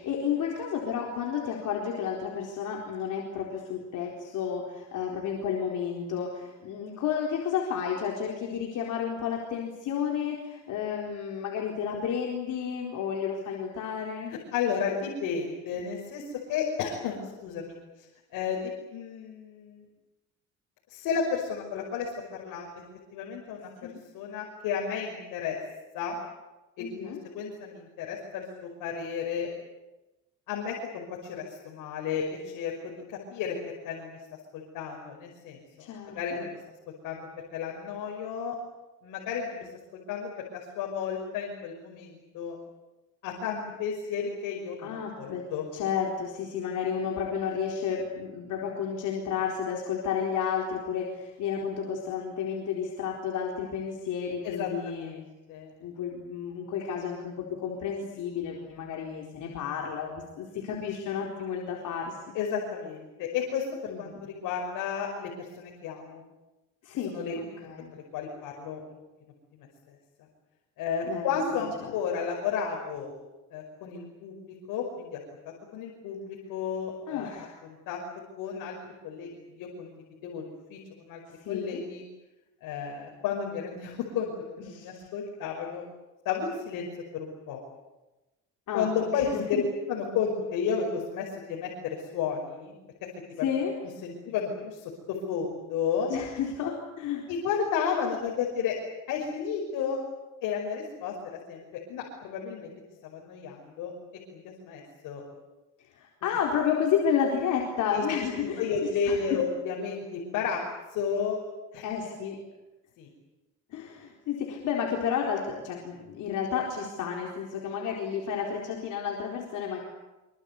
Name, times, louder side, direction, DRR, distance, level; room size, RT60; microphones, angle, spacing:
voice 1, 0.0-14.3 23.8-24.0 26.8-27.2 35.8-36.5 44.8-45.5 45.7-55.1 55.8-62.4 63.9-64.2 66.8-67.9 71.0-71.3 71.8-71.9 77.1-77.6 81.4-81.8 84.7-85.0 88.7-88.9 89.1-89.6 93.4-93.7 96.1-97.3 105.9-108.7 109.1-109.4 111.8-112.4 113.7-119.8, left 7 dB, 65° left, 0 dB, 4.3 m, -31 dB
voice 2, 14.3-16.2 16.5-17.7 18.3-19.8 20.9-22.8 23.1-23.7 24.1-25.6 25.9-26.2 26.8-29.5 30.5-33.6 33.8-34.2 34.5-35.9 36.1-36.6 37.0-38.6 39.0-39.7 40.1-42.6 43.2-45.7 54.4-55.7 62.3-66.2 67.1-67.4 67.9-69.0 69.6-69.9 70.8-73.1 73.5-74.4 74.7-75.2 75.7-77.3 77.6-78.0 78.4-79.9 80.2-80.8 81.1-81.2 81.5-82.0 82.6-84.3 84.6-85.9 86.3-86.9 87.1-87.6 88.7-92.8 93.3-93.5 94.0-96.1 97.3-98.7 99.1-100.0 100.4-101.6 101.9-102.7 103.0-103.9 104.3-105.2 106.2-106.3 107.9-108.0 108.6-110.6 110.9-111.4 111.7-111.8 113.0-113.1, left 6 dB, 85° left, 0 dB, 5.6 m, -32 dB
25.0 x 25.0 x 8.4 m, 1.1 s
cardioid pair, 125°, 32 cm